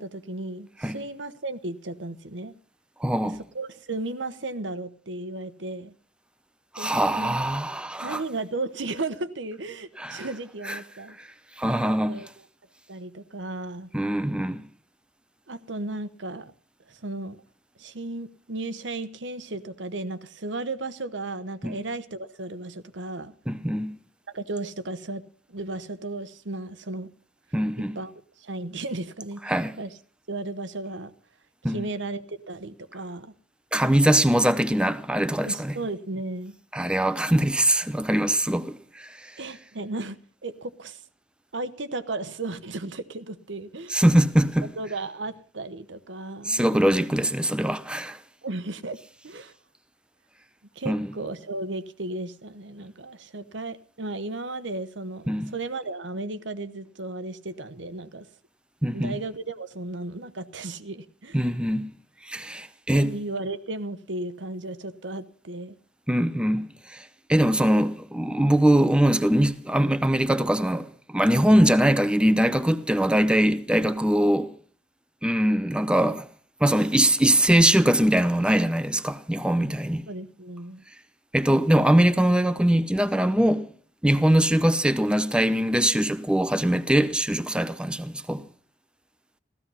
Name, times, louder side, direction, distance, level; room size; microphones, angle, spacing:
voice 1, 0.0-2.5 3.2-5.9 6.8-7.4 8.0-11.2 11.9-12.3 12.9-13.9 15.5-16.5 16.9-17.4 17.8-23.3 24.3-25.2 25.5-27.1 27.9-28.1 28.4-30.0 30.3-31.1 31.7-33.3 35.4-36.5 39.4-40.2 40.4-41.0 41.5-44.0 44.8-46.6 48.4-49.0 49.2-49.5 50.7-58.3 58.9-61.4 62.9-65.8 80.1-80.8, right 2 dB, 75° right, 1.1 m, -34 dB
voice 2, 3.0-3.4 6.7-8.2 10.0-10.3 10.6-10.8 11.2-11.3 11.6-12.3 13.9-14.6 21.6-21.8 23.5-24.0 27.5-28.0 29.4-29.8 31.6-31.9 33.7-35.8 36.7-39.3 43.9-44.7 46.5-48.2 50.8-51.2 55.3-55.5 58.8-59.2 61.3-61.9 62.2-63.1 66.1-74.5 75.2-76.3 76.6-80.0 81.3-83.7 84.0-88.4, right 1 dB, 5° right, 0.7 m, -22 dB
16.0 x 14.5 x 5.7 m
head